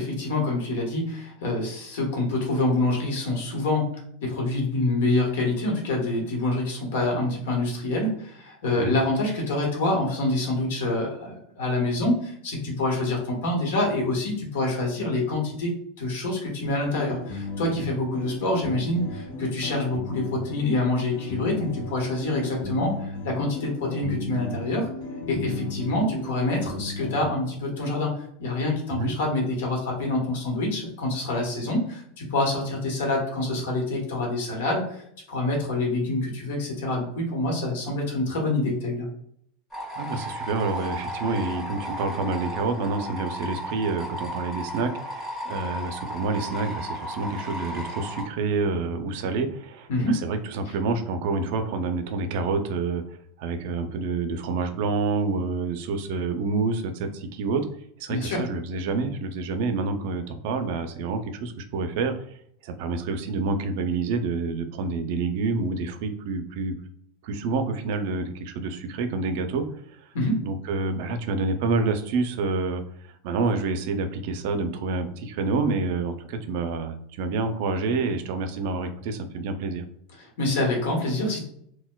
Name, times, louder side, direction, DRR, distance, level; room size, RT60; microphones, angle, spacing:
voice 1, 0.0-3.9 4.2-15.7 16.0-24.9 25.3-35.0 35.3-39.1 49.9-50.2 58.1-58.4 70.1-70.4 80.2-81.4, left 2 dB, 75° left, -1 dB, 1.0 m, -26 dB
sound 1, 16.6-27.3, left 2 dB, 45° left, 0.8 m, -35 dB
sound 2, 39.7-48.2, equal, 15° left, 1.4 m, -34 dB
voice 2, 40.0-53.0 53.4-57.7 58.0-62.1 62.6-66.8 67.2-69.7 70.4-72.8 73.2-79.8, right 3 dB, 55° right, 8 dB, 0.4 m, -28 dB
4.1 x 2.1 x 2.2 m, 0.69 s
supercardioid pair, 160°, 0 cm